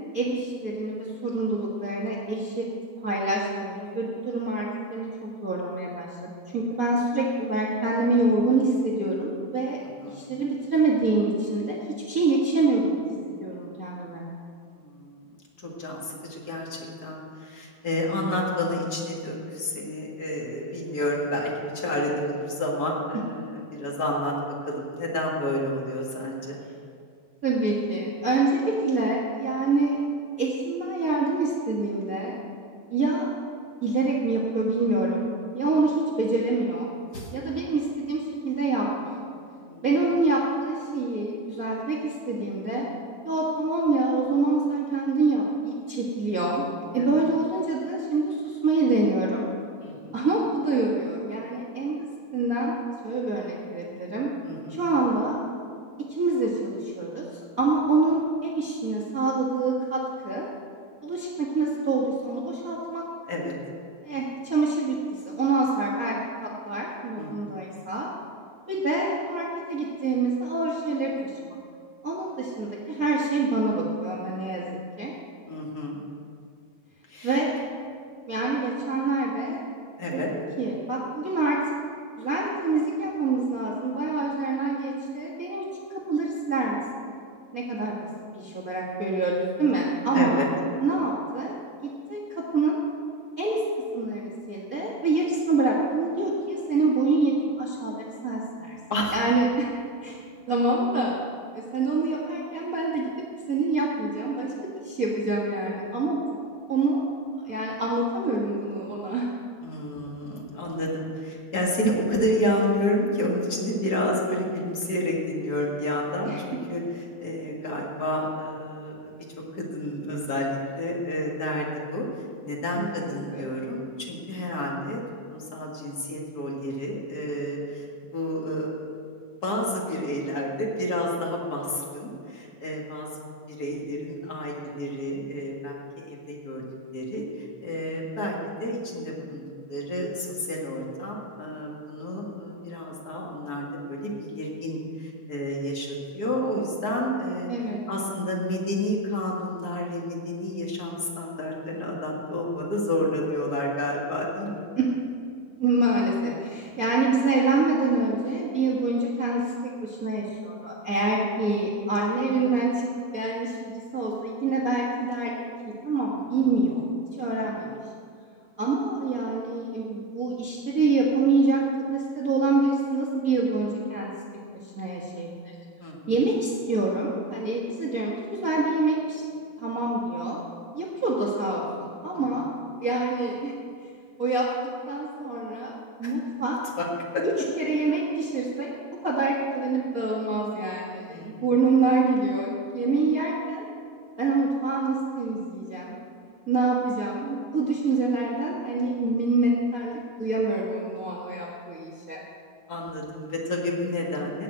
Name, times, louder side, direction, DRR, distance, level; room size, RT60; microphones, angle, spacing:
voice 1, 0.1-2.6 3.0-9.8 10.1-11.8 12.0-13.0 13.4-14.3 27.4-30.0 30.4-32.4 32.9-33.3 33.8-36.9 37.3-39.2 39.8-42.8 43.2-46.6 46.9-49.4 50.1-52.0 52.3-52.7 53.0-54.3 54.7-55.4 56.1-57.2 57.6-60.5 61.0-63.0 64.0-64.9 65.3-68.1 68.7-71.6 72.0-74.7 75.0-75.1 77.2-77.6 78.3-79.6 80.1-81.6 82.2-85.7 86.1-86.8 87.5-87.9 88.3-90.5 90.8-91.6 91.8-92.8 93.4-93.6 93.9-98.8 99.1-99.7 100.0-100.2 100.5-101.2 101.5-103.1 103.5-106.4 106.7-107.0 107.5-109.3 116.2-116.4 122.7-123.5 147.5-147.8 154.7-154.9 155.6-159.5 159.8-162.8 163.1-166.8 167.2-167.7 168.6-171.6 171.9-174.1 174.7-175.5 176.1-179.2 179.6-180.4 180.7-182.5 182.8-183.5 184.2-184.5 184.9-186.6 187.6-188.7 189.0-193.6 194.2-196.0 196.5-199.9 200.2-202.2, right 3 dB, 65° right, -4 dB, 0.8 m, -26 dB
voice 2, 14.7-15.2 15.6-24.3 24.6-26.6 37.1-37.3 39.6-39.8 47.0-47.1 49.8-50.2 54.4-54.8 63.3-63.6 67.2-67.3 75.5-76.0 77.1-77.3 80.0-80.3 90.1-90.5 98.9-99.2 109.6-119.2 119.5-125.0 125.3-127.8 128.1-128.7 129.4-133.1 133.5-136.6 136.9-139.4 139.7-147.5 147.9-154.7 166.3-166.5 167.4-167.5 175.8-176.1 182.1-182.4 186.0-186.1 186.8-186.9 187.1-187.2 191.1-191.4 202.7-204.4, left 1 dB, 40° left, -2 dB, 1.5 m, -30 dB
17.5 x 5.8 x 7.9 m, 2.2 s
omnidirectional pair, 4.3 m